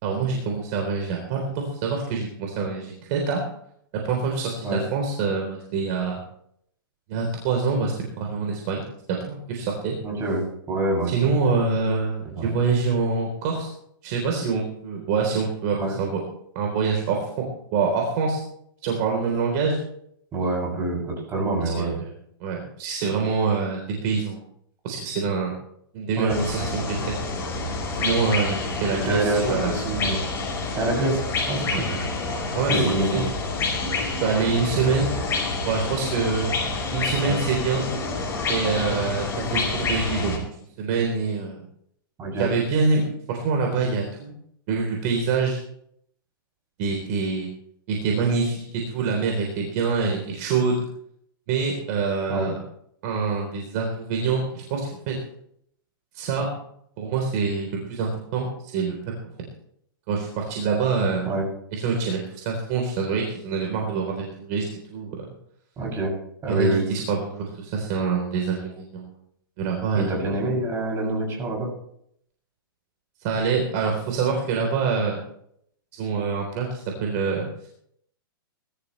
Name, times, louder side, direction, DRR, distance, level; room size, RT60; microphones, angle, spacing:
voice 1, 0.0-3.4 4.0-6.2 7.1-8.9 9.3-10.0 11.1-13.7 14.0-16.2 16.6-17.5 17.7-18.4 18.8-19.8 21.8-22.1 22.4-24.4 24.8-25.5 25.9-27.0 27.9-29.7 31.7-31.8 32.5-32.8 34.1-35.2 35.7-36.5 36.9-37.9 38.5-40.5 40.8-41.6 42.4-43.0 43.3-44.4 44.7-45.6 46.8-47.5 47.9-50.8 51.5-52.6 53.0-55.2 56.1-56.5 57.0-59.1 60.1-61.3 61.7-65.2 66.5-69.1 69.6-70.2 73.2-75.2 75.9-77.5, right 5 dB, 45° right, 1 dB, 3.8 m, -25 dB
voice 2, 10.0-11.2 12.3-12.5 15.7-16.0 20.3-22.0 26.2-26.4 28.9-30.2 30.7-32.0 32.7-33.2 37.2-37.4 42.2-42.5 52.3-52.5 61.3-61.4 65.8-66.1 66.4-66.8 69.9-71.7, right 2 dB, 20° right, -1 dB, 7.3 m, -26 dB
sound 1, 26.3-40.4, left 3 dB, 20° left, 5.2 m, -28 dB
21.0 x 13.5 x 3.3 m, 0.69 s
hypercardioid pair, 140°, 12 cm